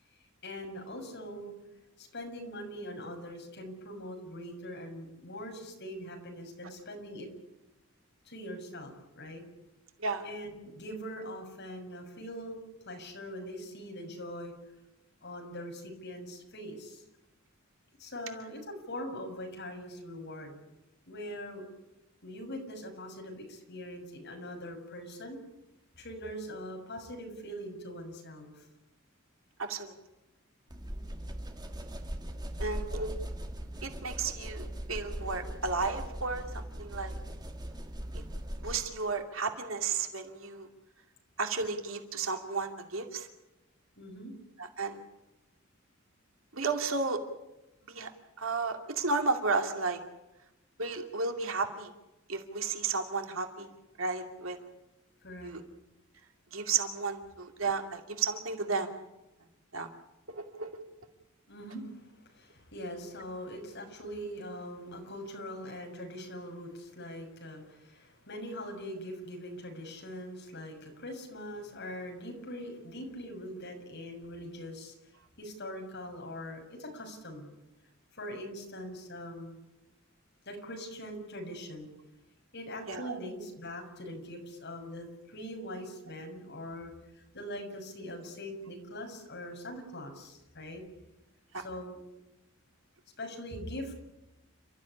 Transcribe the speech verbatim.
And also, spending money on others can promote greater and more sustained happiness than spending it to yourself, right? Yeah. And giver often uh, feel pleasure when they see the joy on the recipient's face. It's a, it's a form of vicarious reward where you witness a positive experience in another person triggers a positive feeling to oneself. Absolutely. And it makes you feel more alive or something like it boosts your happiness when you actually give to someone a gift. Mm-hmm. Uh, and we also be uh, it's normal for us like we will be happy if we see someone happy, right? When Correct. you give someone to them, uh, give something to them. Yeah. Mm-hmm. Yes, so it's actually um, a cultural and traditional roots like uh, many holiday gift giving traditions like uh, Christmas are deeply deeply rooted in religious, historical, or it's a custom. For instance, um, the Christian tradition. It Yeah. actually links back to the gifts of the three wise men or the legacy of Saint Nicholas or Santa Claus, right? Yeah. So, especially gift.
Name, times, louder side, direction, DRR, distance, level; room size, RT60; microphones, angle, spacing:
voice 1, 0.4-1.5 2.0-7.3 8.3-9.4 10.2-12.6 12.9-14.5 15.2-17.0 18.0-20.6 21.1-21.7 22.2-25.4 26.0-28.7 44.0-44.3 55.2-55.5 61.5-74.9 75.4-77.5 78.1-79.6 80.5-81.9 82.5-90.8 91.6-92.0 93.2-93.9, equal, 55° left, 2 dB, 6.9 m, -42 dB
voice 2, 29.6-29.9 32.6-33.1 33.8-37.1 38.1-38.2 38.6-40.7 41.4-43.3 44.6-45.0 46.5-47.2 47.9-48.1 48.4-50.0 50.8-51.9 52.3-54.7 55.4-55.6 56.5-58.9 59.7-59.9 60.3-60.7 82.9-83.2 91.5-91.6, right 4 dB, 75° right, 5 dB, 2.6 m, -33 dB
sound 1, 30.7-39.0, equal, 20° right, 2.4 m, -39 dB
30.0 x 14.0 x 10.0 m, 0.96 s
head